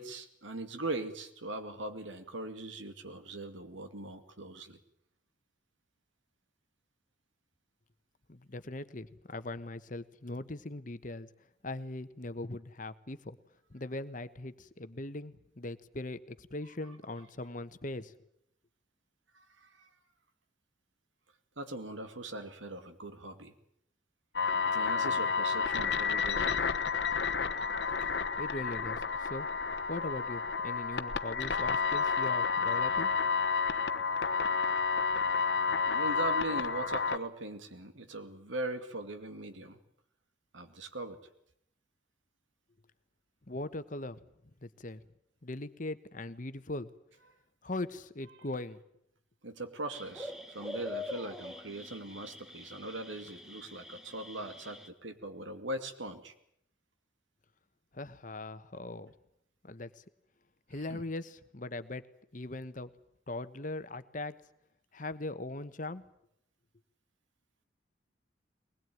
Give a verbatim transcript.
And it's great to have a hobby that encourages you to observe the world more closely. Definitely, I find myself noticing details I never would have before. The way light hits a building, the expira- expression on someone's face. That's a wonderful side effect of a good hobby. It enhances your perception of everyday life. It really does. So, what about you? Any new hobbies or skills you are developing? I've been dabbling in watercolor painting. It's a very forgiving medium, I've discovered. Watercolor, that's a delicate and beautiful. How it's it going? It's a process. Some days I feel like I'm creating a masterpiece, and other days it looks like a toddler attacked the paper with a wet sponge. Haha, oh, well, that's hilarious. But I bet even the toddler attacks have their own charm.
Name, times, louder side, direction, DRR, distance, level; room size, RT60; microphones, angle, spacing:
voice 1, 0.0-4.8 19.3-19.9 21.6-23.5 24.7-26.7 35.9-39.8 40.5-41.2 49.4-56.3 60.7-61.0, right 2 dB, 90° right, 8 dB, 2.4 m, -40 dB
voice 2, 8.3-11.3 11.6-13.4 13.7-18.1 28.4-29.5 29.9-33.1 43.5-44.2 44.6-45.0 45.4-46.9 47.6-48.8 57.9-59.1 59.6-60.0 60.7-62.0 62.3-62.9 63.3-64.4 64.9-66.0, left 2 dB, 45° left, 12 dB, 1.2 m, -40 dB
sound 1, 24.4-37.2, left 5 dB, 65° left, 1.1 m, -30 dB
sound 2, 49.9-54.9, left 2 dB, 5° right, 1.5 m, -44 dB
22.0 x 20.5 x 9.4 m, 0.74 s
head